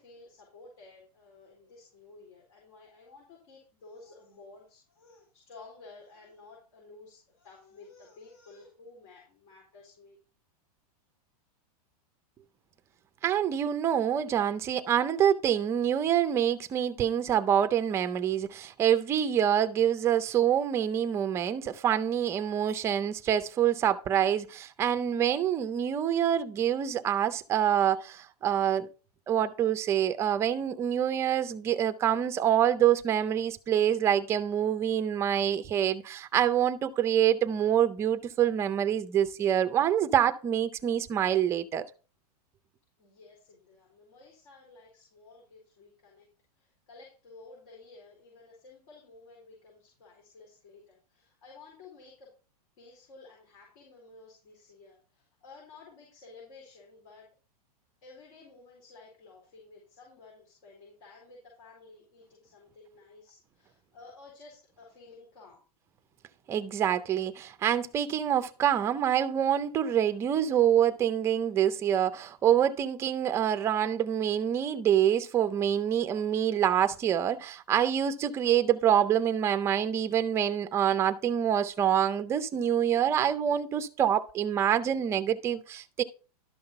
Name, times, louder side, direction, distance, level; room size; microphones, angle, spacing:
voice 1, 0.0-10.2 43.0-46.3 46.6-52.3 52.8-57.3 58.0-65.6, left 3 dB, 60° left, 4.4 m, -53 dB
voice 2, 13.2-28.9 29.3-41.8 66.5-86.0, right 10 dB, 15° right, 0.5 m, -26 dB
12.0 x 5.7 x 4.3 m
supercardioid pair, 170°, 20 cm